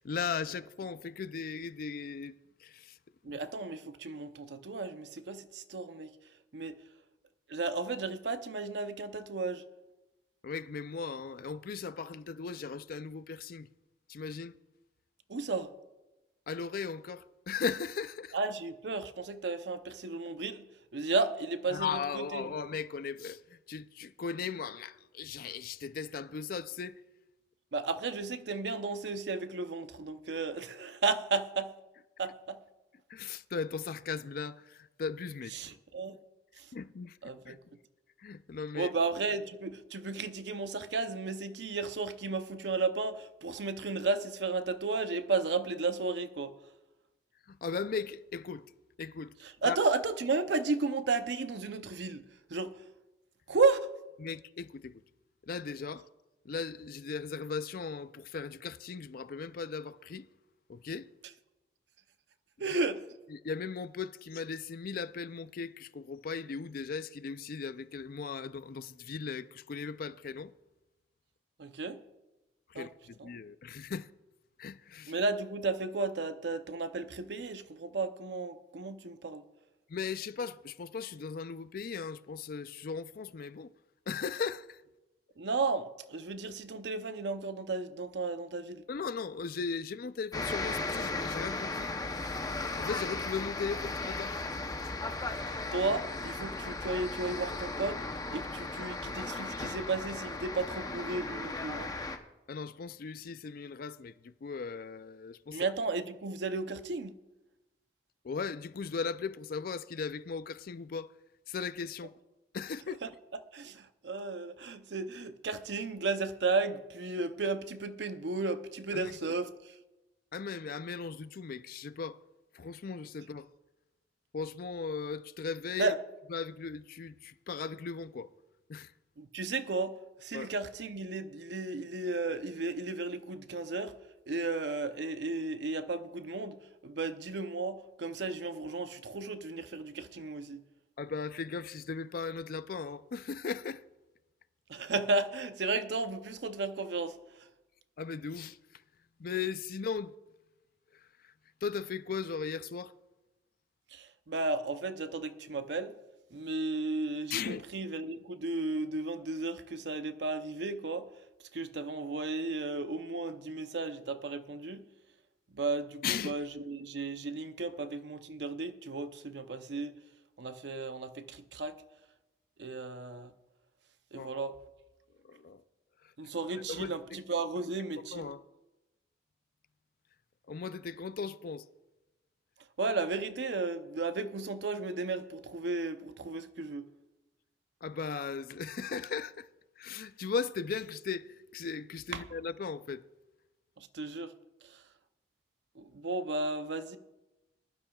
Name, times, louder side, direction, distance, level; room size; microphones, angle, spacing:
voice 1, 0.0-2.3 2.6-3.0 3.2-3.4 10.4-13.7 14.1-14.6 16.5-18.4 21.7-27.0 33.1-35.7 36.7-37.2 37.4-37.6 38.2-38.9 47.5-48.7 49.0-49.3 49.6-49.8 54.2-55.0 55.5-56.1 56.4-60.3 60.7-61.1 63.3-70.5 72.7-74.1 74.6-75.2 79.9-83.7 84.1-84.8 88.9-91.9 92.8-94.3 102.5-105.7 108.2-111.1 111.5-112.2 112.5-113.0 118.9-119.1 120.3-122.2 122.5-123.5 124.3-125.9 126.3-128.3 128.7-128.9 130.3-130.5 141.0-143.8 148.0-148.8 149.2-150.1 150.9-151.3 151.6-152.9 157.3-157.6 166.0-166.6 174.2-174.3 175.2-175.6 176.0-176.1 176.7-177.2 178.1-178.4 180.5-181.7 187.8-189.5 189.8-193.0, left 5 dB, 55° left, 0.4 m, -37 dB
voice 2, 3.2-6.1 6.5-6.8 7.5-9.6 15.3-15.7 18.3-20.7 20.9-22.5 27.7-31.7 32.2-32.6 35.5-36.1 36.6-36.7 37.2-37.6 38.7-46.6 49.4-52.8 53.5-53.9 62.6-63.0 71.6-72.0 72.7-72.9 73.2-73.3 75.1-79.4 85.4-88.8 95.5-98.0 98.3-101.9 105.5-107.1 113.0-113.1 113.5-119.8 125.8-126.0 129.2-134.0 134.3-140.6 144.7-147.5 153.9-155.9 156.3-161.1 161.5-164.8 165.5-169.9 170.4-171.8 172.6-173.3 174.1-174.6 176.2-178.3 182.8-186.9 192.1-192.2 193.8-194.3 194.6-194.8 195.8-197.0, right 3 dB, 70° right, 0.6 m, -34 dB
sound 1, 90.3-102.2, left 3 dB, 20° left, 0.7 m, -36 dB
20.5 x 11.5 x 2.3 m
head